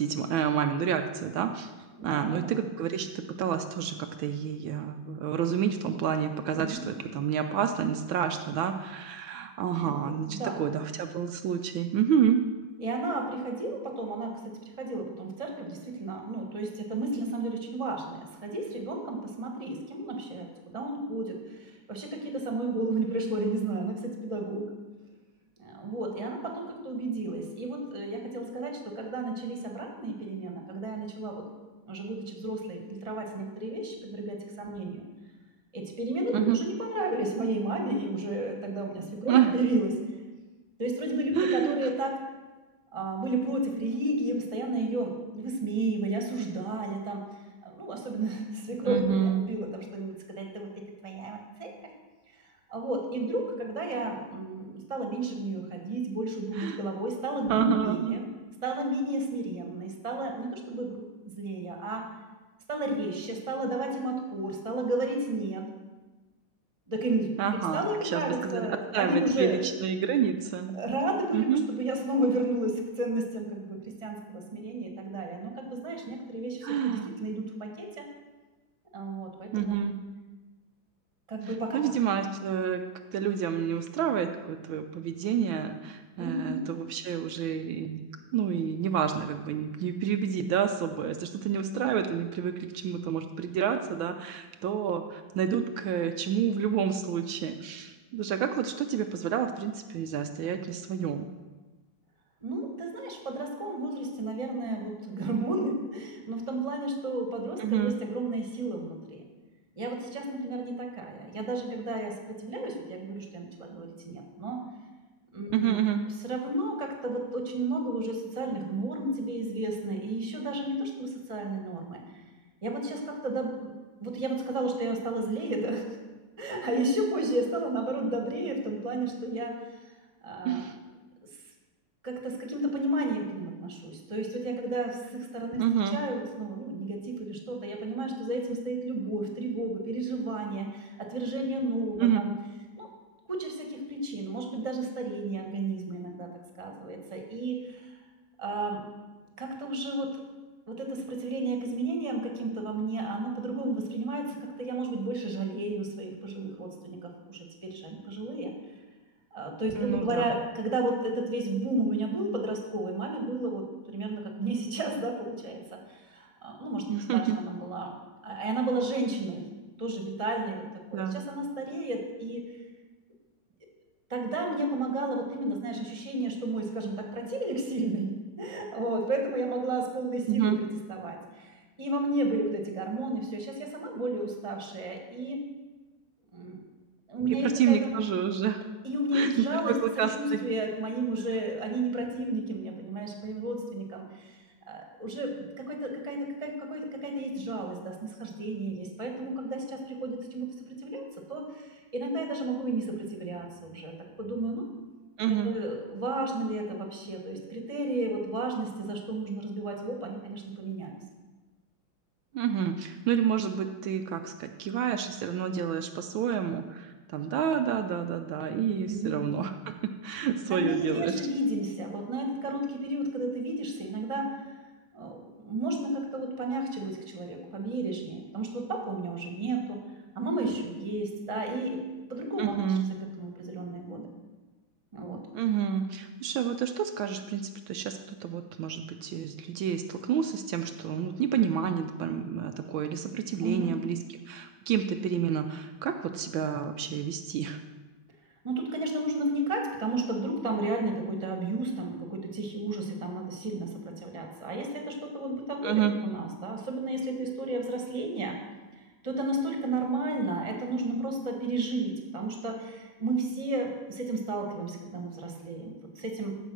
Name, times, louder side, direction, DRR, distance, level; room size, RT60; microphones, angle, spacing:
voice 1, 0.0-1.7 2.0-12.4 36.3-36.6 39.3-39.6 41.4-41.8 48.9-49.4 56.6-56.8 57.5-58.2 67.4-70.8 71.3-71.6 76.6-77.1 79.5-80.0 81.7-82.8 83.1-88.0 88.3-101.3 107.6-107.9 115.5-116.0 130.4-130.7 135.6-136.0 142.0-142.2 159.8-160.3 166.9-167.4 170.9-171.2 180.3-180.6 187.4-188.6 189.1-190.4 205.2-205.5 212.3-219.8 220.0-221.1 232.4-232.9 235.3-244.0 244.3-247.6 255.6-255.9, right 9 dB, 80° right, 7 dB, 1.4 m, -29 dB
voice 2, 2.0-2.5 6.5-6.8 9.8-10.6 12.8-20.5 20.7-24.7 25.6-31.4 31.8-35.0 35.7-39.9 40.8-42.1 42.9-47.2 47.6-50.7 51.0-51.7 52.4-58.3 58.6-61.1 61.3-62.0 62.7-65.6 66.9-67.3 67.7-69.6 70.7-78.0 78.9-79.8 81.3-81.9 86.2-86.7 91.7-91.9 102.4-109.2 109.8-114.6 115.3-115.8 116.2-122.0 122.6-125.8 126.4-129.5 130.2-130.6 132.0-135.6 135.9-142.3 142.8-142.9 143.3-146.3 146.6-147.9 148.4-148.9 149.4-150.1 150.7-158.5 159.3-166.8 167.1-167.9 168.2-169.4 169.8-170.6 170.9-172.4 174.1-180.5 180.9-185.4 186.3-186.6 187.1-187.9 188.8-194.4 194.7-201.0 201.3-204.6 205.3-210.9 218.9-219.1 220.5-224.3 224.9-229.8 230.1-231.8 232.1-232.8 233.2-234.1 234.9-235.2 243.4-243.7 248.4-258.4 259.0-266.4, right 2 dB, 20° right, 2 dB, 1.2 m, -32 dB
14.5 x 5.1 x 6.2 m, 1.2 s
omnidirectional pair, 2.3 m